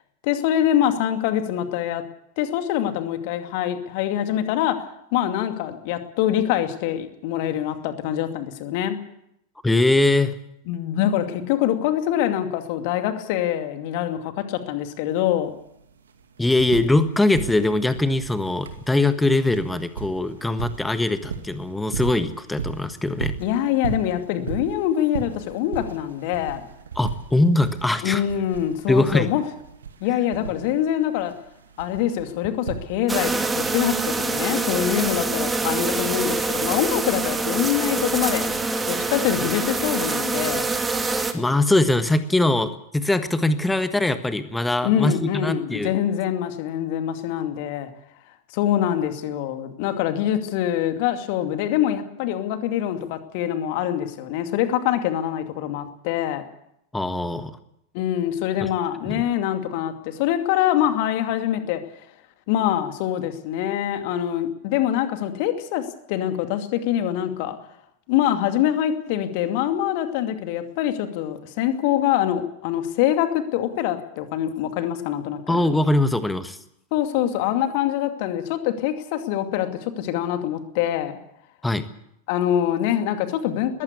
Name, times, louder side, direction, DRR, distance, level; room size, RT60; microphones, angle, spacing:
voice 1, 0.2-2.0 2.4-4.7 5.1-9.0 10.7-15.5 23.4-26.7 28.0-29.4 30.0-31.3 31.8-38.5 38.9-40.7 44.8-47.9 48.5-56.4 57.9-61.8 62.5-67.6 68.1-75.6 76.9-81.2 82.3-83.8, left 11 dB, 45° left, 7 dB, 2.4 m, -24 dB
voice 2, 9.6-10.3 16.4-23.3 26.9-28.2 28.9-29.3 41.3-45.9 56.9-57.5 58.6-58.7 59.1-59.3 75.5-76.6 81.6-81.8, left 2 dB, 5° left, 10 dB, 1.5 m, -21 dB
sound 1, 15.3-15.4 15.6-17.1 17.3-33.3 34.4-34.5, right 6 dB, 65° right, 2.2 m, -35 dB
sound 2, 33.1-41.3, right 3 dB, 10° right, 2.0 m, -25 dB
21.0 x 15.5 x 8.3 m, 0.77 s
figure-of-eight pair, 90°, 0 cm